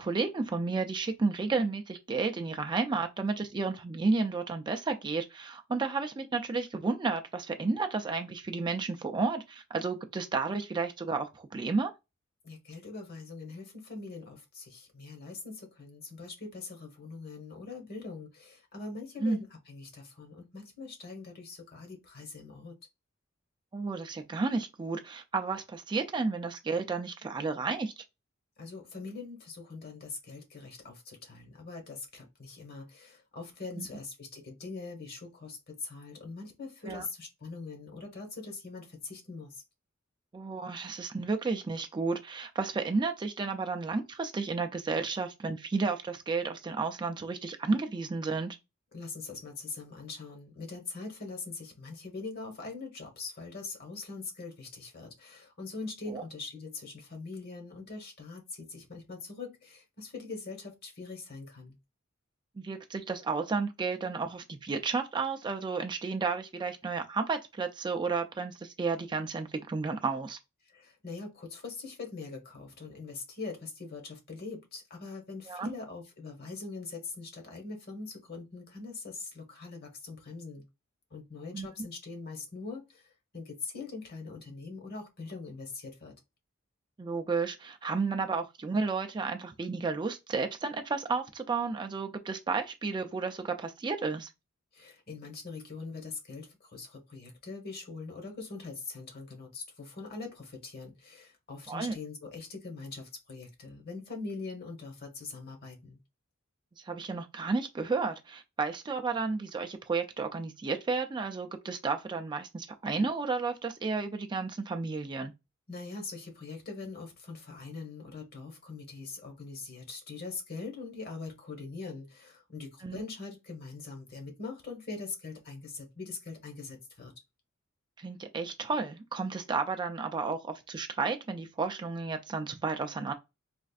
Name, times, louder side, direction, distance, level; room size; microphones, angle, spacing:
voice 1, 0.0-11.9 19.2-19.4 23.7-28.0 33.8-33.9 36.8-37.1 40.3-48.6 56.1-56.2 62.6-70.4 75.5-75.7 81.5-81.7 87.0-94.3 101.7-101.9 106.8-115.3 122.8-123.0 128.0-133.1, right 4 dB, 20° right, 0.3 m, -32 dB
voice 2, 12.4-22.7 28.6-39.6 48.9-61.7 70.7-80.6 81.1-86.1 94.7-106.0 115.7-127.1, left 4 dB, 50° left, 1.2 m, -42 dB
4.2 x 2.5 x 2.3 m
head